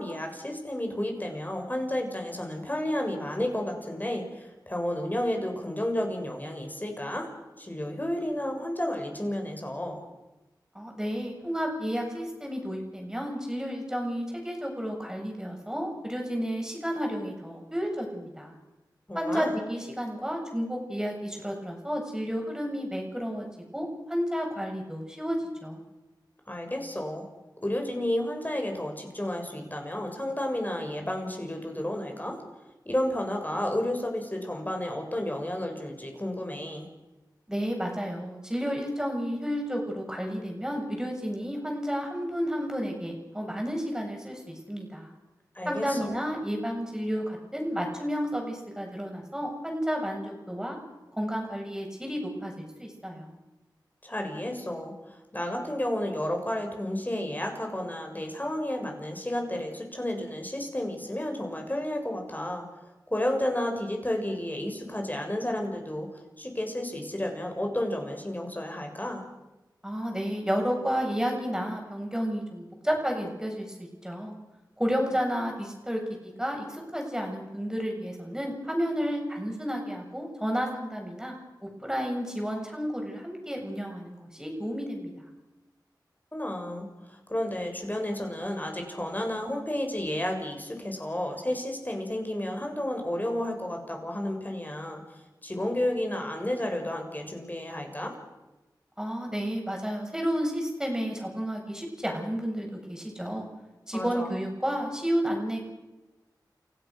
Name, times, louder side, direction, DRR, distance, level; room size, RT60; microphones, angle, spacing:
voice 1, 0.0-7.3 7.6-10.0 19.1-19.5 26.5-27.3 27.6-32.4 32.8-36.8 45.5-46.2 54.0-62.7 63.1-66.1 66.4-69.2 86.3-95.0 95.4-98.2 103.9-104.3, left 1 dB, 25° left, 3 dB, 6.8 m, -31 dB
voice 2, 10.7-18.5 19.1-23.5 23.7-25.8 37.5-45.1 45.6-50.8 51.2-53.4 69.8-74.3 74.8-81.3 81.6-85.3 99.0-103.5 103.9-105.6, equal, 10° right, 1 dB, 7.8 m, -31 dB
29.0 x 17.0 x 6.5 m, 1.0 s
cardioid pair, 45°, 8 cm